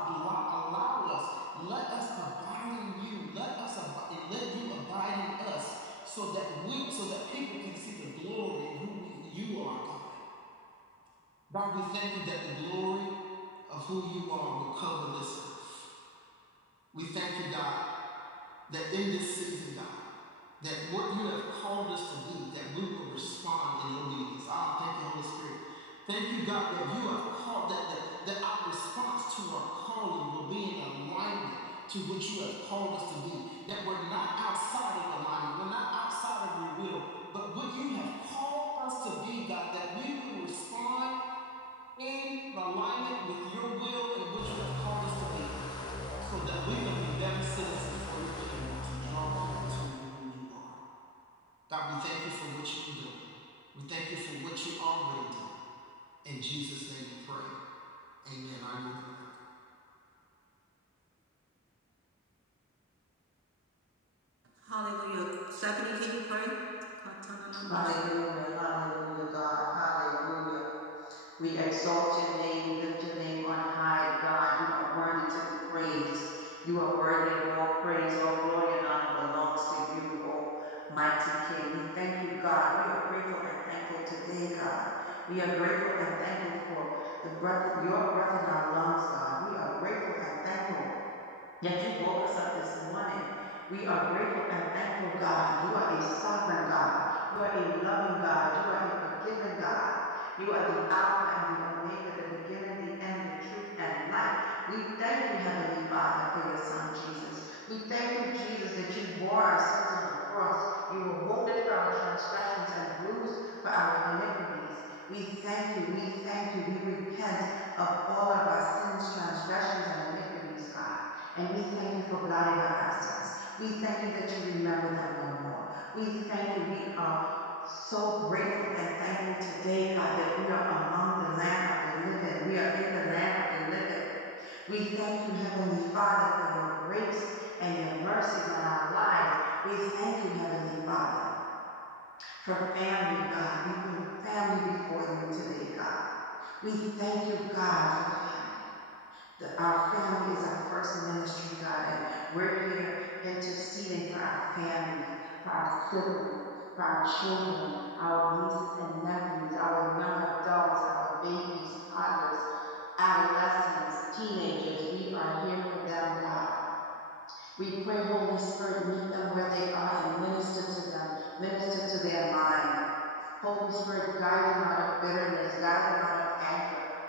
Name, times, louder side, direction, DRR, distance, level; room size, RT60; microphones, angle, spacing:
voice 1, 0.0-10.2 11.5-13.1 13.7-15.9 16.9-17.8 18.7-20.0 20.6-37.0 37.3-41.2 42.0-45.6 46.2-50.8 51.7-53.3 53.7-55.6 56.2-57.6 58.2-59.2, right 1 dB, 25° right, -6 dB, 1.5 m, -36 dB
sound 1, 44.4-49.9, left 1 dB, 20° left, 0.5 m, -38 dB
voice 2, 64.7-65.2 65.5-66.5 67.0-67.8, right 2 dB, 70° right, -1 dB, 0.9 m, -36 dB
voice 3, 67.7-70.6 71.0-90.9 91.6-134.0 134.4-141.3 142.2-146.1 146.4-148.5 149.1-156.4 156.8-166.6 167.4-172.8 173.2-176.8, equal, 60° left, -9 dB, 1.6 m, -32 dB
9.8 x 4.9 x 5.4 m, 3.0 s
head